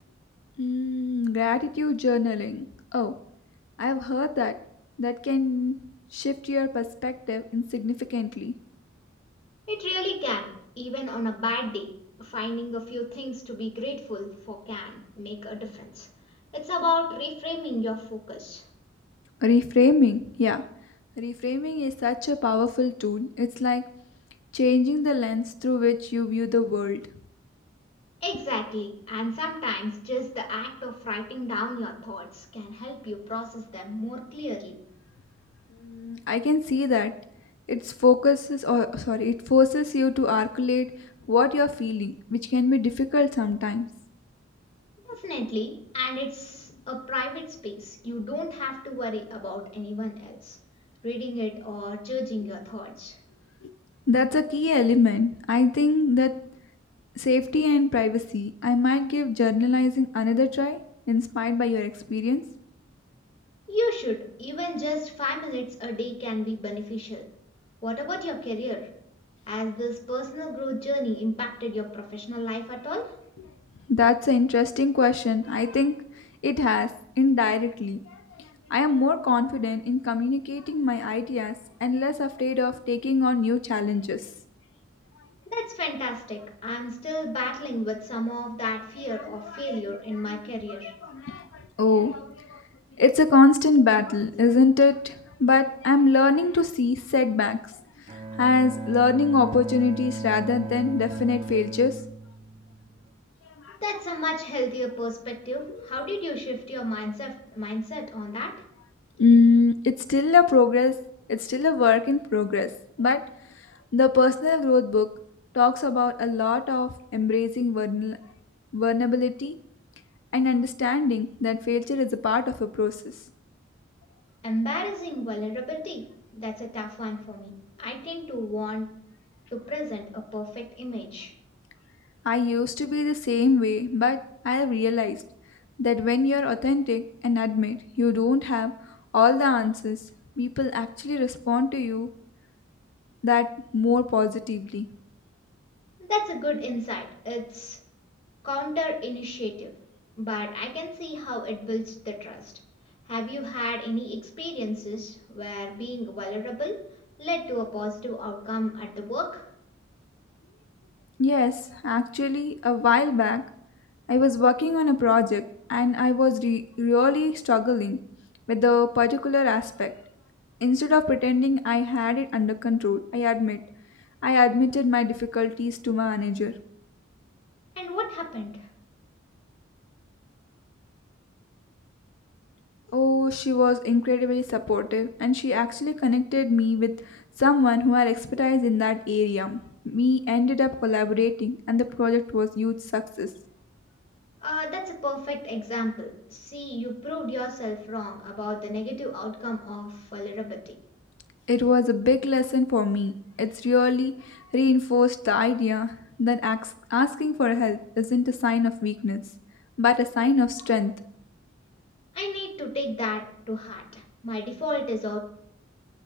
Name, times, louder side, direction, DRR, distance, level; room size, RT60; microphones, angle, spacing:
voice 1, 0.6-2.7 2.9-3.1 3.8-4.5 5.0-5.8 6.1-8.5 19.4-20.6 21.2-23.8 24.5-27.0 35.8-37.1 37.7-40.9 41.3-43.9 54.1-56.3 57.2-60.8 61.1-62.4 73.9-75.9 76.4-76.9 77.2-78.2 78.7-81.5 81.8-84.3 89.4-89.8 90.3-90.4 91.0-92.6 93.0-97.6 98.4-102.0 103.6-103.8 109.2-110.9 111.3-112.7 113.0-113.2 113.9-115.1 115.5-118.2 118.7-119.6 120.3-123.0 132.2-134.2 134.4-135.2 135.8-138.7 139.1-140.0 140.4-142.1 143.2-143.5 143.7-144.9 161.2-163.4 164.1-165.4 165.7-168.0 168.5-169.9 170.6-173.6 174.2-176.5 182.9-189.6 189.9-193.3 201.5-203.1 203.4-209.2 209.8-210.9, left 4 dB, 80° left, 10 dB, 0.5 m, -23 dB
voice 2, 9.7-10.5 10.8-11.9 12.2-16.1 16.6-18.6 28.2-34.8 45.1-50.6 51.0-53.2 63.7-67.2 67.8-68.9 69.5-73.0 85.5-90.9 103.7-108.5 124.4-126.0 126.3-127.5 127.8-128.9 129.5-131.3 146.0-147.8 148.4-149.7 150.2-152.5 153.1-156.8 157.2-159.5 177.8-178.7 194.4-200.7 212.1-215.2, left 1 dB, 35° left, 3 dB, 2.0 m, -32 dB
Bowed string instrument, 98.1-103.1, right 3 dB, 30° right, 0.5 m, -35 dB
27.5 x 9.6 x 2.3 m, 0.73 s
head